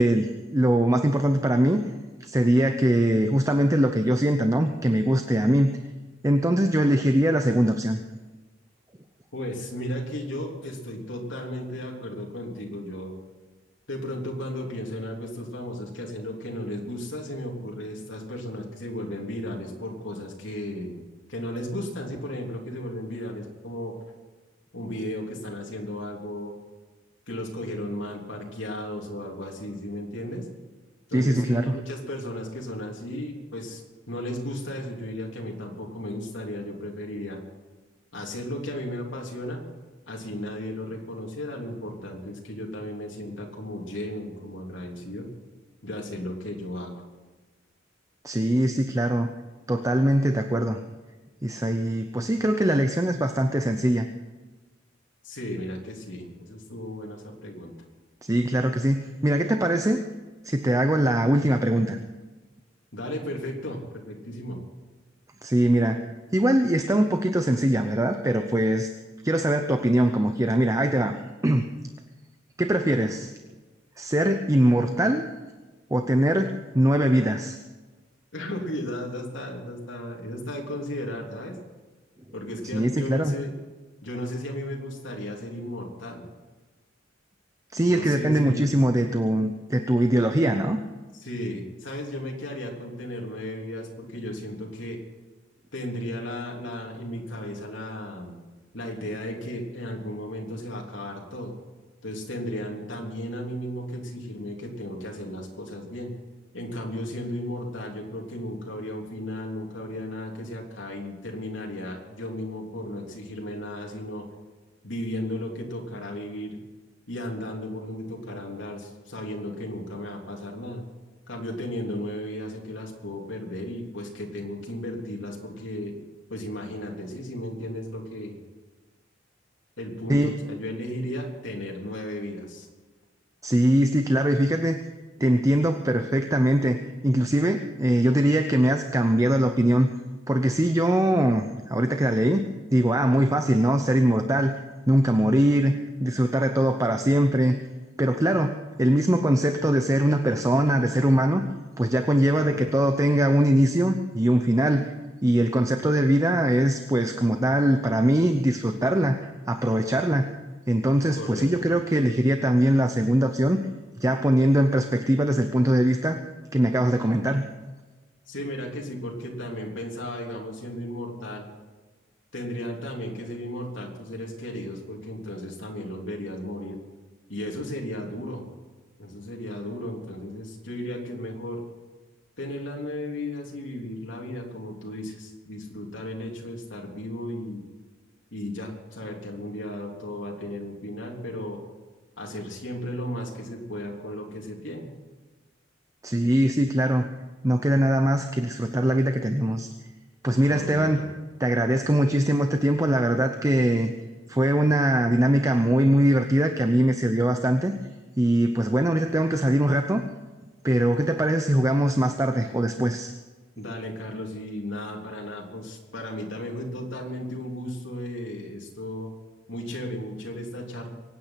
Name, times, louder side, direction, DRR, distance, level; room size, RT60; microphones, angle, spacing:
voice 1, 0.0-1.8 2.2-5.8 6.2-8.0 31.1-31.7 48.2-49.3 49.7-50.8 51.4-54.1 58.2-60.0 60.4-62.0 65.4-66.1 66.3-68.9 69.2-71.2 71.4-71.7 72.6-73.3 74.0-75.3 75.9-77.6 82.7-83.3 87.7-90.8 130.1-130.3 133.4-134.8 135.2-136.8 137.0-139.9 140.3-144.6 144.9-147.6 148.0-151.5 151.8-154.9 155.2-160.3 160.7-163.6 164.0-166.2 166.5-167.5 196.0-197.1 197.4-199.7 200.2-201.0 201.4-203.9 204.3-207.8 208.2-210.0 210.6-213.1, right 1 dB, 15° right, 7 dB, 0.7 m, -22 dB
voice 2, 9.3-13.2 13.9-21.0 21.3-23.9 24.7-26.5 27.3-30.5 31.1-37.4 38.1-39.6 40.1-45.3 45.8-47.0 55.2-57.7 62.9-64.6 78.3-81.6 82.3-83.5 84.0-86.3 87.9-88.7 91.2-95.0 95.7-98.4 98.7-101.5 102.0-106.1 106.5-114.2 114.8-116.6 117.1-120.8 121.3-126.0 126.3-128.4 129.8-132.7 152.3-152.6 161.1-161.7 168.3-171.5 172.3-176.8 177.3-178.5 179.0-181.6 182.4-187.6 188.3-191.6 192.2-194.9 200.5-201.1 213.6-219.1 219.5-220.9, left 1 dB, 75° left, 0 dB, 3.3 m, -35 dB
23.5 x 9.5 x 5.9 m, 1.3 s
head